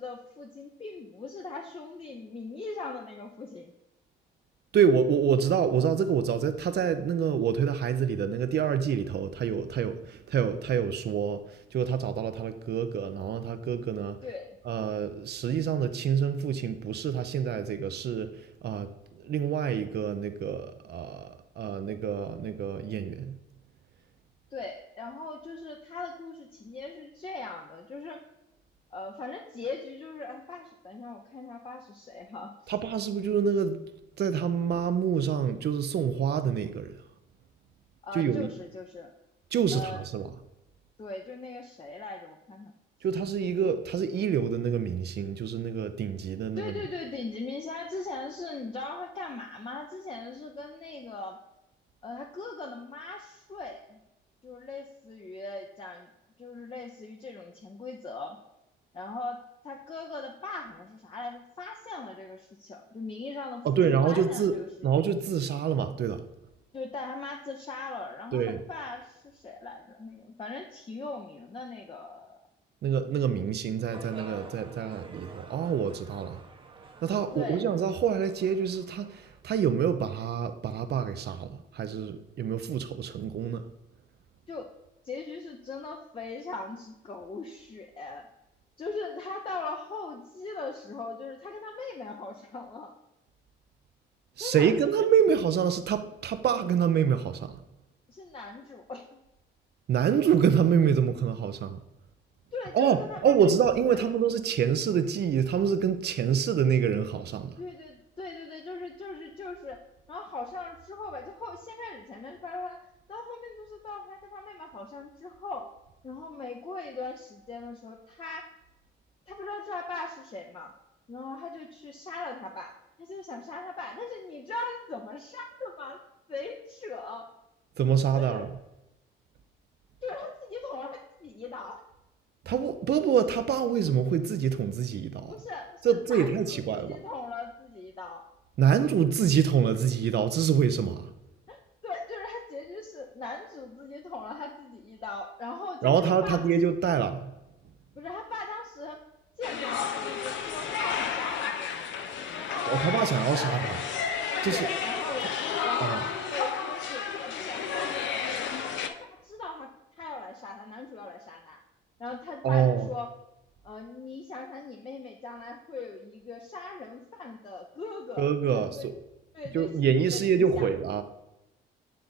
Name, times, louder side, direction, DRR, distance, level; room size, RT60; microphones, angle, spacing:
voice 1, 0.0-3.7 14.2-14.6 24.5-28.2 28.9-32.7 38.0-39.1 39.7-40.0 41.0-42.7 46.6-51.4 52.0-54.0 54.4-56.1 56.4-58.4 58.9-59.4 59.6-64.9 66.7-72.4 73.4-73.5 77.3-77.6 84.5-84.7 85.0-88.3 88.8-92.9 94.4-94.9 98.1-99.2 102.5-103.5 103.9-104.0 107.6-109.8 110.1-115.7 116.0-118.5 119.3-120.7 121.1-122.7 123.0-126.0 126.3-127.3 128.1-128.4 130.0-131.8 135.3-138.2 141.5-146.6 148.0-149.0 149.4-151.9 152.4-153.2 154.5-155.3 155.6-158.0 158.2-161.6 162.0-163.1 163.6-168.9 169.3-170.7, left 3 dB, 25° left, 3 dB, 0.6 m, -40 dB
voice 2, 4.7-14.2 14.7-18.3 18.6-23.4 32.7-33.8 34.2-36.9 38.1-38.5 39.5-40.3 43.0-46.8 63.6-64.5 64.8-66.2 68.3-68.6 72.8-76.4 77.0-83.6 94.4-97.6 99.9-101.8 102.7-107.5 127.8-128.5 132.5-135.3 135.8-137.0 138.6-141.1 145.8-147.3 152.7-153.8 154.4-154.7 155.8-156.0 162.4-162.9 168.2-168.9 169.5-171.0, right 8 dB, 55° right, 10 dB, 0.6 m, -26 dB
sound 1, 73.9-79.4, right 3 dB, 25° right, 0.8 m, -48 dB
sound 2, 149.4-158.9, left 7 dB, 70° left, 0.6 m, -31 dB
8.7 x 3.4 x 3.9 m, 0.93 s
cardioid pair, 90°, 20 cm